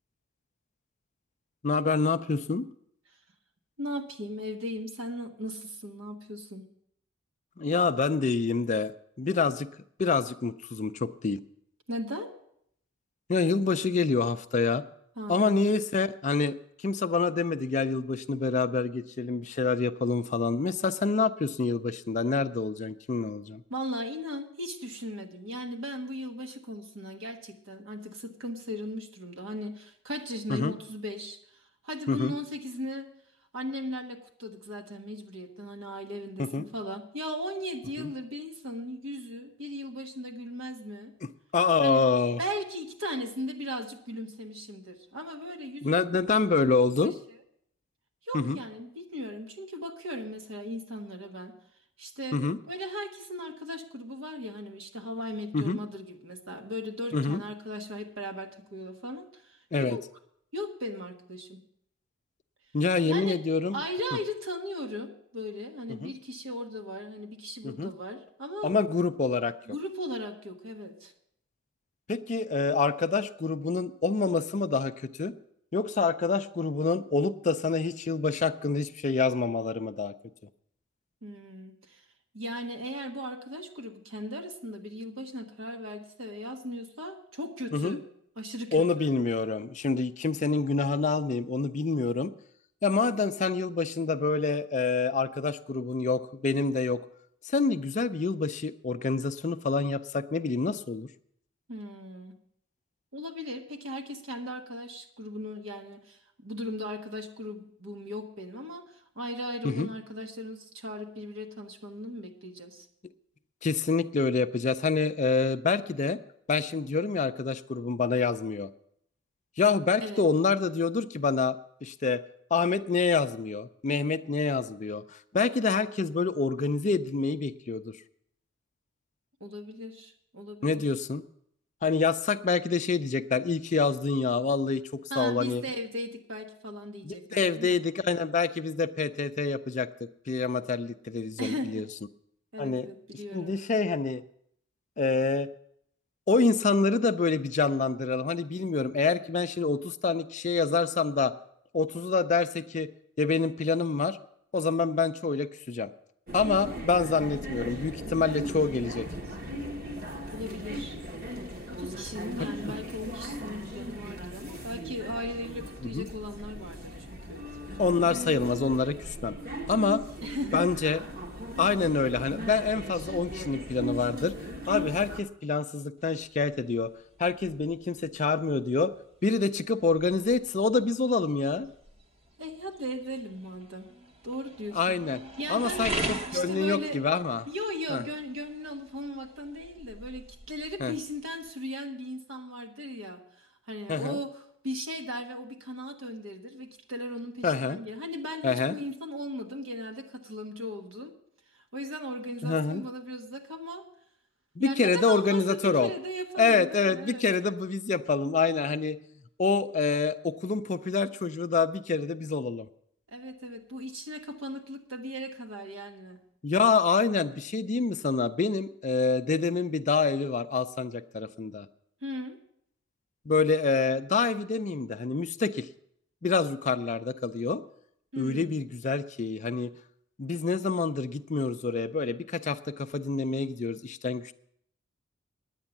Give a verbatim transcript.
Ne haber, ne yapıyorsun? Ne yapayım? Evdeyim. Sen na- nasılsın? Ne yapıyorsun? Ya ben de iyiyim de birazcık birazcık mutsuzum, çok değil. Neden? Ya yılbaşı geliyor haftaya. Ama Ha. niyeyse hani kimse bana demedi gel yılbaşını beraber geçirelim, bir şeyler yapalım falan. Mesela sen ne yapıyorsun yılbaşında? Nerede olacaksın? Kimle olacaksın? Vallahi inan hiç düşünmedim. Yani ben bu yılbaşı konusundan gerçekten artık sıtkım sıyrılmış durumda. Hani kaç Hı yaşındayım? hı. otuz beş. Hadi Hı bunun hı. on sekizini annemlerle kutladık zaten mecburiyetten. Hani aile Hı evindesin hı. falan. Ya on Hı yedi hı. yıldır bir insanın yüzü bir yılbaşında gülmez mi? Hani Aa, belki iki tanesinde birazcık gülümsemişimdir. Ama böyle ne- yüzünün neden güldüğü böyle oldu? yılbaşı. Hı Yok hı. yani bilmiyorum. Çünkü bakıyorum mesela insanlara ben. Hı İşte hı. böyle herkesin arkadaş grubu var ya hani işte Hawaii Hı Meteor hı. Mother gibi mesela. Böyle Hı dört tane hı. arkadaş var hep beraber takılıyorlar falan. Evet. Yok. Yok benim arkadaşım. Ya yemin Yani ediyorum. ayrı Hı ayrı tanıyorum böyle. hı. Hani Hı bir kişi orada var hani bir kişi hı. burada var. Ama Ama grup olarak yok. grup olarak yok, evet. Peki e, arkadaş grubunun olmaması mı daha kötü? Yoksa arkadaş grubunun olup da sana hiç yılbaşı hakkında hiçbir şey yazmamaları mı daha kötü? Hmm. Yani eğer bu arkadaş grubu kendi arasında bir yılbaşına karar verdiyse ve yazmıyorsa çok Hı hı. kötü. Aşırı Onu kötü. bilmiyorum. Şimdi kimsenin günahını almayayım, onu bilmiyorum. Ya madem sen yılbaşında böyle e, arkadaş grubun yok, benim de yok. Seninle güzel bir yılbaşı organizasyonu falan yapsak, ne bileyim, nasıl olur? Hmm. Olabilir. Peki herkes kendi arkadaş grubunu yani bu durumda arkadaş grubum yok benim ama ayrı ayrı Hı olan hı. arkadaşlarımızı çağırıp birbirleriyle tanışmalarını mı bekleyeceğiz? Kesinlikle öyle yapacağız. Hani e, belki de ben şimdi diyorum ya arkadaş grubum bana yazmıyor. Ya belki de Evet. onlar da diyordur ki bana işte Ahmet niye yazmıyor? Mehmet niye yazmıyor? Belki de herkes böyle organize edilmeyi bekliyordur. Olabilir. Ne Olabilir. diyorsun? Hani yazsak belki de şey diyecekler. İyi ki yazdın ya. Vallahi çok sağ ol. Ha, biz de Hani evdeydik belki falan biz de diyecekler değil mi? evdeydik. Aynen, belki biz de P T T yapacaktık. Pijama Terlik Televizyon, biliyorsun. Evet, Hani evet, şimdi biliyorum. şey hani e, o insanları da böyle bir canlandıralım. Hani bilmiyorum. Eğer ki ben şimdi otuz tane kişiye yazarsam da otuzu da derse ki ya benim planım var. O zaman ben çoğuyla küseceğim. Ama ben zannetmiyorum. Büyük ihtimalle çoğu gelecek. Olabilir. otuz kişinin yani belki on kişisinin planı vardır ama belki aileleriyle Hı hı. kutlayacak olanlar vardır çünkü. Onlar sayılmaz. Onlara küsmem. Ama bence aynen öyle. Hani ben en fazla on kişinin planı vardır. Abi herkes plansızlıktan şikayet ediyor. Herkes beni kimse çağırmıyor diyor. Biri de çıkıp organize etsin. O da biz olalım ya. E hadi edelim madem. Doğru diyorsun. Aynen. Yani Ama sanki hani çok işte gönlün yok gibi böyle ama. yo yo Heh, gön, gönlünü alıp almamaktan değil de böyle kitleleri heh, peşinden sürüyen bir insan vardır ya. Hani heh, o bir şey der ve o bir kanaat önderidir ve kitleler onun heh, peşinden gelir. Hani ben heh, hiç o heh, insan olmadım. Genelde katılımcı oldum. O yüzden organizasyon heh. bana biraz uzak ama ya Bir kere de neden olmasın, organizatör bir ol. kere de yapalım Evet, değil mi? evet, bir kere Evet. de bu biz yapalım. Aynen, hani o e, okulun popüler çocuğu da bir kere de biz olalım. Evet, evet, bu içine kapanıklık da bir yere kadar yani. Ya aynen, bir şey diyeyim mi sana? Benim e, dedemin bir dağ evi var Alsancak tarafında. Hı. Böyle e, dağ evi demeyeyim de hani müstakil. Biraz yukarılarda kalıyor. Hı Öyle hı. bir güzel ki hani biz ne zamandır gitmiyoruz oraya. Böyle birkaç hafta kafa dinlemeye gidiyoruz işten güç.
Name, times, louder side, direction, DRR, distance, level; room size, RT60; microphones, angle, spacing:
voice 1, 1.6-2.7 7.6-8.9 9.2-9.7 10.0-11.4 13.3-14.9 15.3-23.6 30.5-30.7 32.1-32.3 36.4-36.7 38.0-38.1 41.2-42.4 45.8-47.1 48.3-48.6 52.3-52.6 55.5-55.8 57.1-57.4 59.7-60.0 62.7-63.8 66.0-66.1 67.6-67.9 68.6-69.5 72.1-75.3 75.7-80.1 87.7-88.0 88.7-92.3 92.8-97.0 97.4-101.1 109.6-109.9 113.6-116.2 116.5-118.7 119.6-122.2 122.5-128.0 130.6-131.2 131.8-135.6 137.0-139.9 140.3-141.8 142.6-142.9 143.3-144.2 145.0-145.5 146.3-151.3 151.7-152.9 153.2-154.2 154.5-155.9 156.3-159.1 162.6-162.7 165.9-166.1 167.8-169.4 169.7-170.0 170.5-171.0 171.6-174.3 174.7-176.9 177.2-178.9 179.2-181.7 184.7-185.2 185.5-187.5 187.9-188.0 190.8-190.9 193.9-194.2 197.4-197.8 198.4-198.7 202.4-202.8 204.6-205.9 206.4-209.0 209.4-212.7 216.4-221.7 223.3-225.7 226.2-227.6 228.2-229.7 230.2-234.3, left 4 dB, 35° left, 12 dB, 0.4 m, -27 dB
voice 2, 3.8-6.7 11.9-12.3 15.2-15.7 23.7-33.1 33.5-41.1 41.8-42.0 42.4-46.1 47.0-47.1 48.2-51.5 52.0-52.4 52.7-60.0 60.5-61.6 63.0-63.4 63.7-68.7 69.7-71.1 81.2-82.0 82.3-88.0 88.4-89.1 101.7-102.4 103.1-112.8 120.0-120.2 129.4-130.8 135.1-137.7 141.4-141.8 142.5-143.5 160.3-161.0 161.7-167.4 170.2-170.6 182.4-183.9 184.2-185.0 185.4-185.9 186.3-187.0 187.5-201.1 201.5-203.8 204.6-207.2 213.1-216.2 222.0-222.4 228.1-228.6, left 1 dB, 80° right, 4 dB, 1.5 m, -37 dB
sound 1, 156.3-175.2, equal, 45° right, 1.4 m, -38 dB
sound 2, 176.0-191.5, right 1 dB, 30° right, 1.0 m, -42 dB
9.7 x 9.2 x 7.1 m, 0.70 s
head